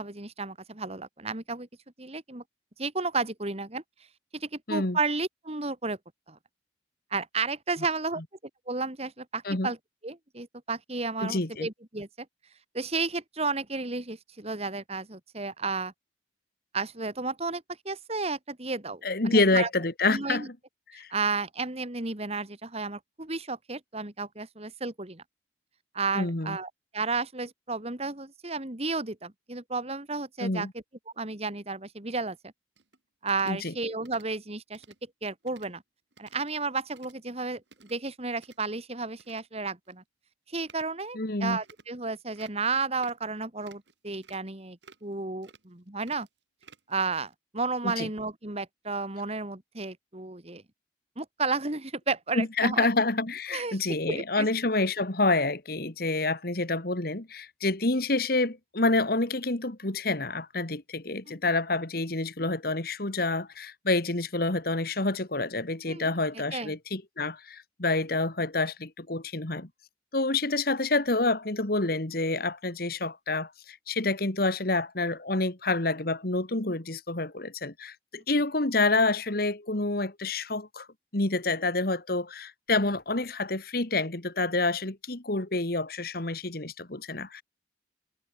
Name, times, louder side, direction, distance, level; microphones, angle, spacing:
voice 1, 0.0-1.7 2.0-2.4 2.8-3.8 4.3-6.0 6.3-6.4 7.1-8.2 8.7-9.8 10.0-12.3 12.7-15.9 16.7-19.7 20.1-20.5 20.9-25.2 25.9-30.7 31.2-32.4 33.2-34.8 35.2-35.8 36.2-40.0 40.5-46.3 46.9-50.6 51.2-52.9 53.5-53.8 54.1-54.5 61.3-61.4 65.9-66.1 66.5-66.7, right 4 dB, 35° right, 2.2 m, -32 dB
voice 2, 4.7-5.0 9.4-9.7 11.2-11.7 19.0-20.5 20.9-21.1 26.1-26.6 30.4-30.7 33.5-33.7 41.1-41.6 47.8-48.1 52.3-69.7 70.1-80.9 81.1-87.4, left 2 dB, 55° left, 2.0 m, -28 dB
sound 1, 32.8-33.0 33.3-33.6 34.1-34.3 34.7-35.0 35.4-35.8 36.1-36.5 36.7-37.2 37.7-38.0 38.4-38.7 39.1-39.5 39.9-40.0 40.6-40.9 41.6-41.9 42.4-42.7 43.0-43.3 43.6-43.9 44.2-44.5 44.8-45.1 45.4-45.6 46.0-46.9 47.3-47.4, right 5 dB, 90° right, 5.7 m, -55 dB
head